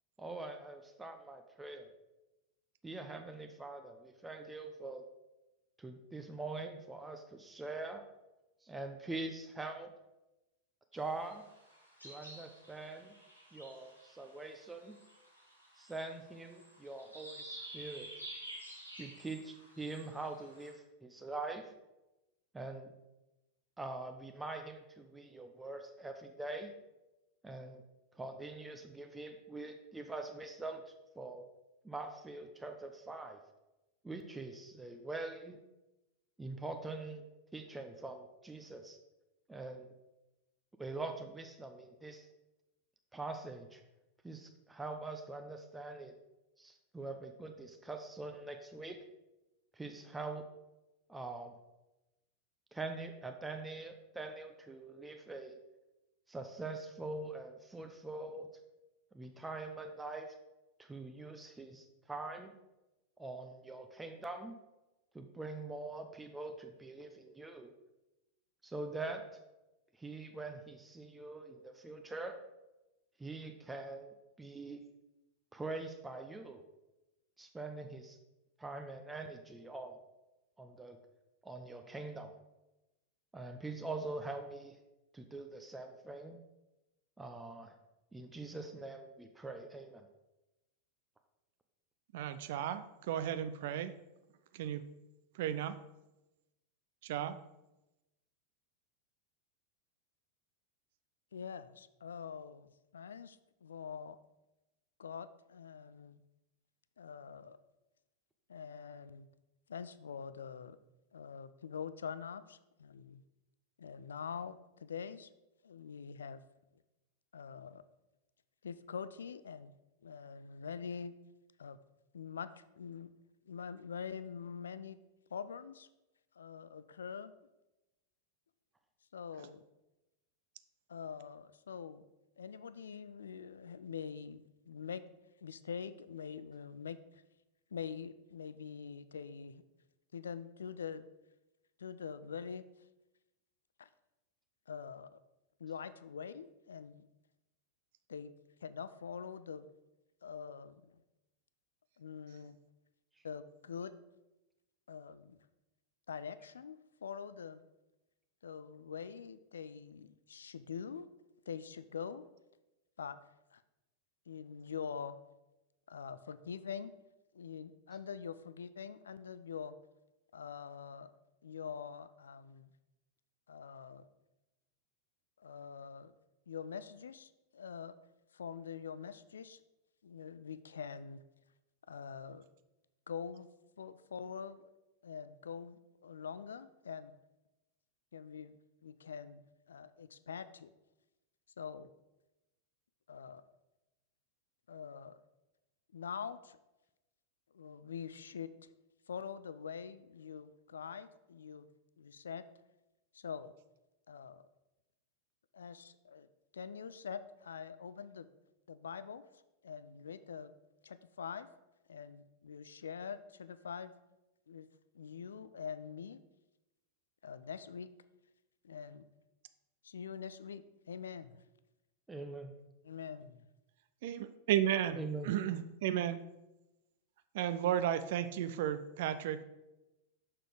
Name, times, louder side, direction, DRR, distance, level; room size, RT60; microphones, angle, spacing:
voice 1, 0.2-1.9 2.8-5.1 5.8-8.0 8.6-9.9 10.9-11.4 12.0-13.1 13.5-15.0 15.8-18.1 19.0-21.7 22.5-22.9 23.8-26.7 27.4-27.8 28.1-31.5 31.8-33.4 34.0-35.6 36.4-39.0 39.5-39.9 40.8-42.3 43.1-43.8 44.2-46.1 46.6-49.0 49.7-50.4 51.1-51.5 52.7-55.6 56.3-58.5 59.1-60.3 60.8-62.5 63.2-64.5 65.1-67.7 68.6-69.2 70.0-72.4 73.2-74.8 75.5-76.6 77.4-78.2 78.6-80.0 80.6-81.0 81.4-82.3 83.3-84.8 85.1-86.4 87.2-87.8 88.1-90.0 222.1-222.5 225.0-225.3, right 3 dB, 10° right, 5 dB, 0.6 m, -44 dB
sound 1, 10.9-20.7, right 1 dB, 85° left, 2.0 m, -52 dB
voice 2, 92.1-93.9 94.5-94.8 95.3-95.8 97.0-97.4 224.0-226.2 227.3-229.4, right 11 dB, 55° right, 12 dB, 0.5 m, -34 dB
voice 3, 101.3-104.2 105.0-106.2 107.0-107.6 108.5-109.3 109.7-110.8 111.1-113.2 113.8-115.3 115.6-116.4 117.3-117.8 118.6-119.7 120.0-121.1 121.6-121.8 122.1-122.5 122.8-123.1 123.5-125.0 125.3-125.9 126.4-127.3 129.1-129.6 130.9-132.0 132.4-135.0 135.4-137.2 137.7-139.6 140.1-141.0 141.8-142.6 143.8-143.9 144.7-145.1 145.6-147.1 148.1-148.3 148.6-149.7 150.2-150.9 152.0-152.6 153.2-153.9 154.9-155.4 156.1-157.6 158.4-161.1 161.5-162.2 163.0-163.2 163.5-163.6 164.3-165.1 165.9-166.9 167.3-169.7 170.3-171.1 171.4-172.7 173.5-174.1 175.4-176.1 176.5-178.0 178.3-179.6 180.0-181.2 181.9-182.5 183.1-183.5 183.8-184.7 185.0-187.1 188.1-188.6 188.8-189.4 189.7-190.7 191.6-191.9 193.1-193.4 194.7-195.2 195.9-196.6 197.5-198.5 199.1-201.7 202.0-202.4 203.1-203.5 204.1-204.5 205.5-206.3 206.5-208.3 208.7-209.2 209.6-210.5 210.8-211.5 211.9-213.9 214.5-214.7 214.9-216.2 217.2-217.9 218.6-219.0 219.8-221.4 222.8-223.5, left 7 dB, 70° left, 15 dB, 0.3 m, -44 dB
6.6 x 5.9 x 4.9 m, 0.97 s
figure-of-eight pair, 90°, 0 cm